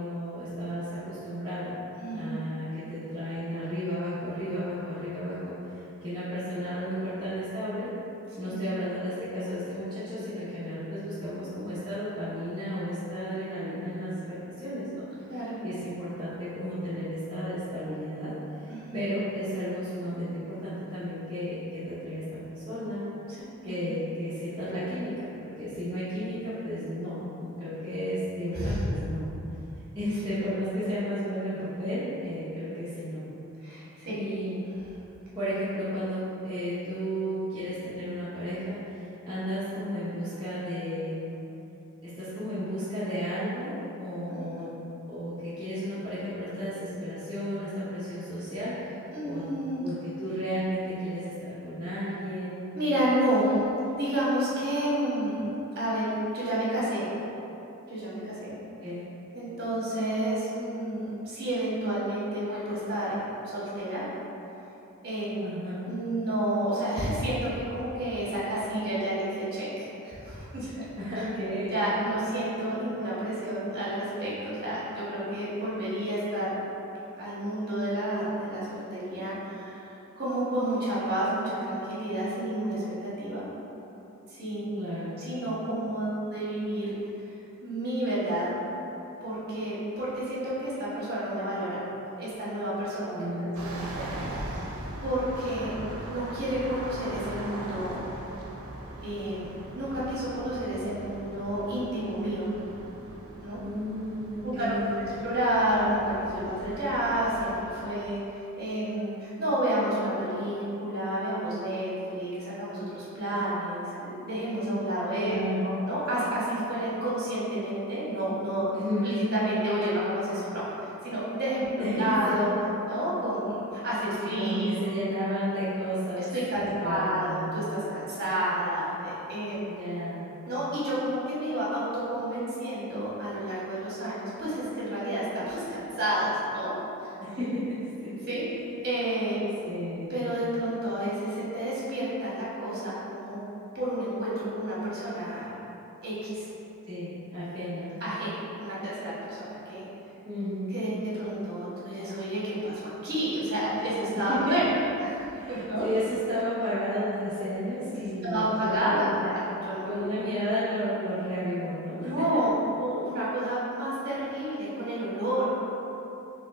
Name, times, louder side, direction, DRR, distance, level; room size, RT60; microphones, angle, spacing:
voice 1, 0.0-1.8 2.1-7.9 8.4-15.1 15.6-18.3 18.6-22.2 22.5-23.0 23.6-25.1 25.4-29.3 29.9-33.2 34.0-34.6 35.3-41.2 42.0-44.7 45.1-49.4 49.8-52.6 58.8-59.0 65.3-65.9 71.0-71.8 84.7-85.2 93.1-93.9 103.6-104.9 115.2-115.8 118.7-119.2 121.8-122.4 124.2-126.3 126.8-127.4 129.7-130.3 137.2-138.2 139.6-140.1 146.9-147.9 150.2-150.7 154.3-154.4 154.6-154.7 155.3-159.2 159.8-162.2, equal, 20° right, -14 dB, 0.8 m, -33 dB
voice 2, 2.0-2.4 8.5-8.6 15.3-15.6 18.7-19.0 23.3-23.4 23.6-23.8 28.5-28.8 33.6-34.1 44.3-44.4 49.1-49.8 52.7-55.5 55.7-57.1 57.9-58.5 59.3-64.0 65.0-65.3 65.9-70.9 71.7-76.5 77.1-83.4 84.3-84.7 85.2-87.0 87.6-88.5 89.2-91.8 92.1-94.6 95.0-98.0 99.0-102.5 103.4-103.6 104.4-104.7 105.2-118.7 119.0-122.5 122.9-124.7 126.2-129.6 130.5-136.7 137.0-137.1 138.3-138.4 138.8-139.5 140.1-143.4 143.7-145.5 146.0-146.5 148.0-149.8 150.7-154.6 155.0-155.8 158.2-160.0 162.0-165.5, right 1 dB, 45° right, -9 dB, 1.4 m, -30 dB
sound 1, 93.5-107.6, right 1 dB, 80° right, 0.6 m, -40 dB
4.1 x 3.1 x 3.7 m, 3.0 s
head